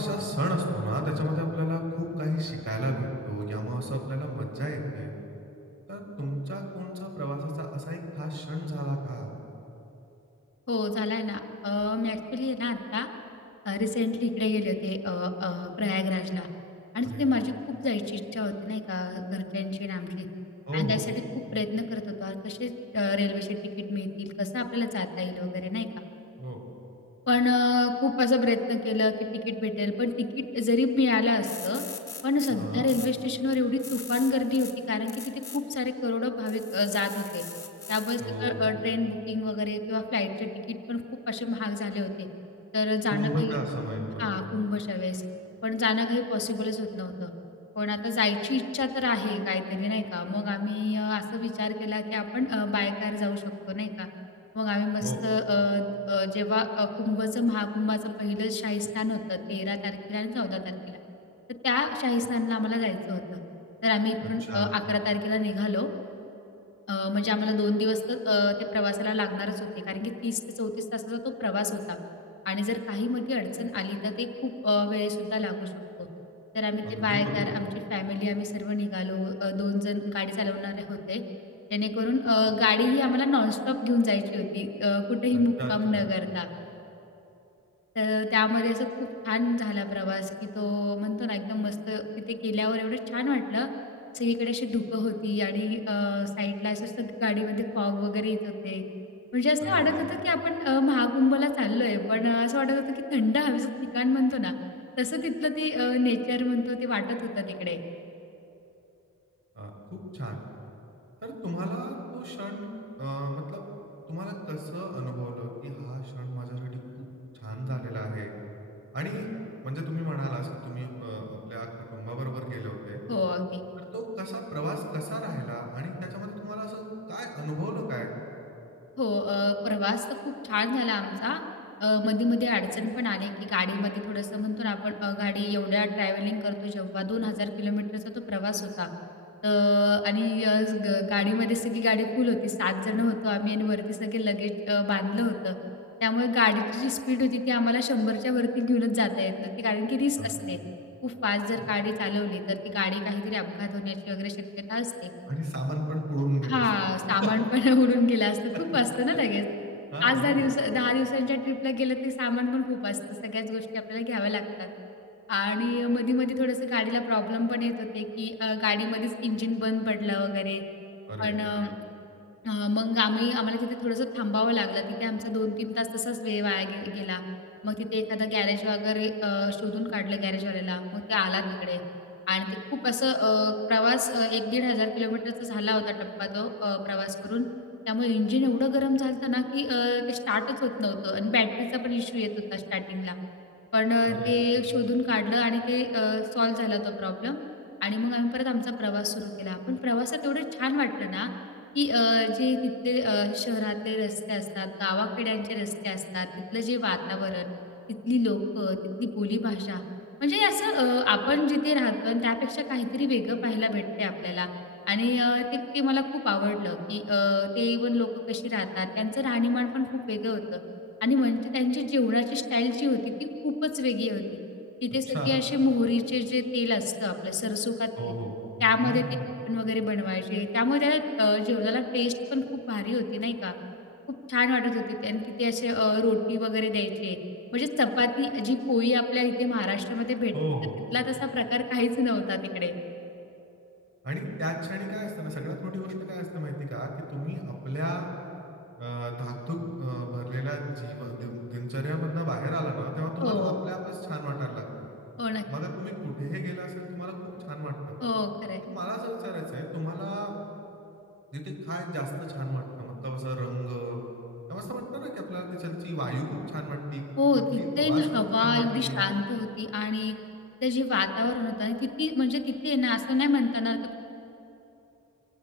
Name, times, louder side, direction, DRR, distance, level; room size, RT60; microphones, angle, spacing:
voice 1, 0.0-5.1 5.9-9.4 17.0-17.2 20.7-21.1 26.4-26.6 32.5-32.9 38.2-38.8 43.1-44.4 55.0-55.2 64.5-64.7 76.8-77.5 85.3-86.0 99.6-100.1 109.5-110.4 111.2-112.7 113.0-113.6 114.1-117.0 117.3-118.3 118.9-119.3 119.6-123.0 123.8-128.1 150.2-150.4 151.6-151.7 155.3-156.6 157.2-157.3 159.9-160.5 171.1-171.3 194.1-194.3 225.1-225.3 228.0-228.3 228.8-229.3 240.3-240.7 244.0-248.1 248.8-254.6 255.5-257.1 257.5-258.0 258.6-260.3 261.3-264.0 264.5-267.0 267.3-269.0, equal, 55° right, 3 dB, 5.1 m, -33 dB
voice 2, 10.7-13.1 13.6-16.5 16.9-20.3 20.7-21.2 21.5-23.6 23.9-25.9 27.3-31.8 32.2-35.2 35.5-37.4 37.9-42.3 42.7-43.6 44.2-45.2 45.6-47.3 47.7-53.4 53.7-54.1 54.5-61.0 61.6-63.4 63.8-65.9 66.9-72.0 72.4-75.7 76.0-76.1 76.5-81.2 81.7-86.5 87.9-93.7 94.1-98.8 99.3-104.5 105.0-107.8 123.1-123.6 129.0-131.4 131.8-138.9 139.4-145.5 146.0-150.6 151.0-155.1 156.5-159.5 160.0-163.0 163.2-164.7 165.3-170.6 171.2-171.7 172.4-177.2 177.6-181.8 182.3-187.5 187.9-193.2 193.7-197.4 197.8-201.3 201.7-207.5 208.1-209.8 210.2-214.5 214.9-220.6 221.0-224.2 224.8-228.1 228.6-229.0 229.4-233.5 234.3-237.2 237.5-240.4 240.9-242.7 253.2-253.6 255.2-255.4 258.0-258.6 267.2-270.1 270.6-273.9, left 3 dB, 55° left, 5 dB, 1.7 m, -27 dB
sound 1, 31.1-31.2 31.5-32.5 32.9-33.1 33.5-34.7 35.1-35.6 36.5-38.2, left 6 dB, 15° left, 2.1 m, -41 dB
26.0 x 25.0 x 8.6 m, 2.9 s
head